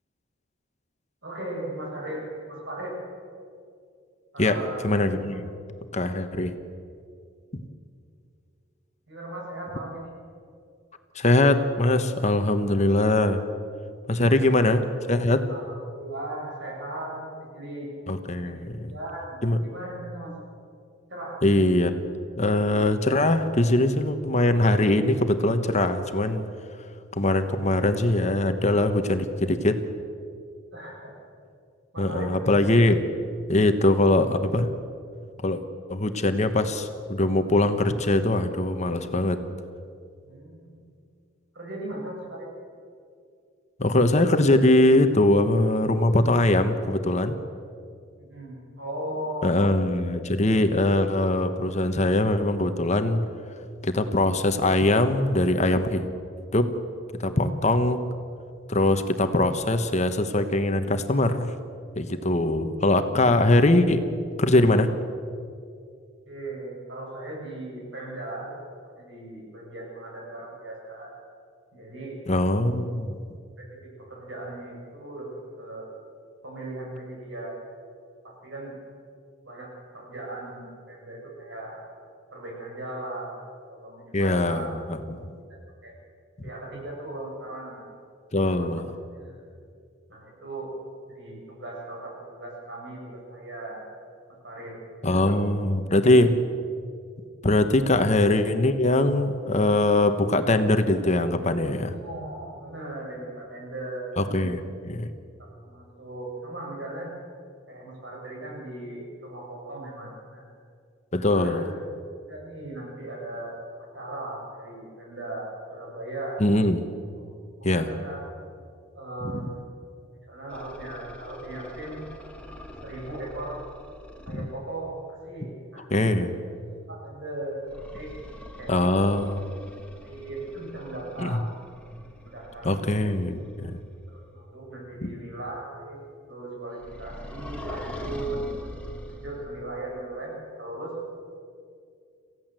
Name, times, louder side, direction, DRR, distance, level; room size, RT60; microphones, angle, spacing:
voice 1, 1.2-3.0 4.3-4.8 9.1-10.1 14.2-14.6 15.5-17.9 18.4-20.3 21.1-21.4 30.7-31.1 31.9-32.3 33.1-33.3 40.2-41.0 41.5-42.5 48.2-49.5 66.3-68.6 69.0-71.1 71.7-72.2 73.6-75.3 75.6-75.9 76.4-77.6 78.2-78.7 79.4-81.8 82.3-83.4 83.7-84.7 85.5-85.9 86.4-87.8 88.4-88.7 89.1-89.4 90.1-90.7 91.1-93.9 94.4-95.4 101.9-104.3 105.4-107.1 107.7-110.5 111.3-111.7 112.3-116.4 117.6-118.2 119.0-119.7 120.3-122.1 122.8-123.6 124.3-125.9 126.2-126.4 126.9-128.1 128.6-129.2 130.0-131.5 132.2-133.2 134.1-136.0 136.3-138.4 139.0-140.9, right 1 dB, 60° right, -2 dB, 7.2 m, -38 dB
voice 2, 4.8-5.5 5.9-6.5 7.5-7.6 11.1-13.4 14.1-14.8 15.1-15.5 18.1-18.9 19.4-19.6 21.4-22.1 22.4-26.5 27.2-29.8 32.0-33.0 33.5-34.7 35.4-35.6 35.9-39.4 43.8-47.4 49.4-53.2 53.8-56.1 56.5-56.7 57.2-58.0 58.7-61.5 61.9-64.0 64.4-64.9 72.3-73.2 84.1-85.2 88.3-88.8 95.0-96.3 97.4-101.9 104.2-105.1 111.1-111.7 116.4-116.8 117.6-117.9 119.3-119.4 124.3-124.4 125.9-126.3 128.7-129.4 131.2-131.4 132.6-133.8 135.0-135.1, left 1 dB, 35° left, 8 dB, 1.2 m, -22 dB
sound 1, 120.5-124.6 127.7-134.0 136.8-139.7, left 1 dB, 5° left, 2.0 m, -43 dB
27.5 x 16.0 x 7.6 m, 2.3 s
head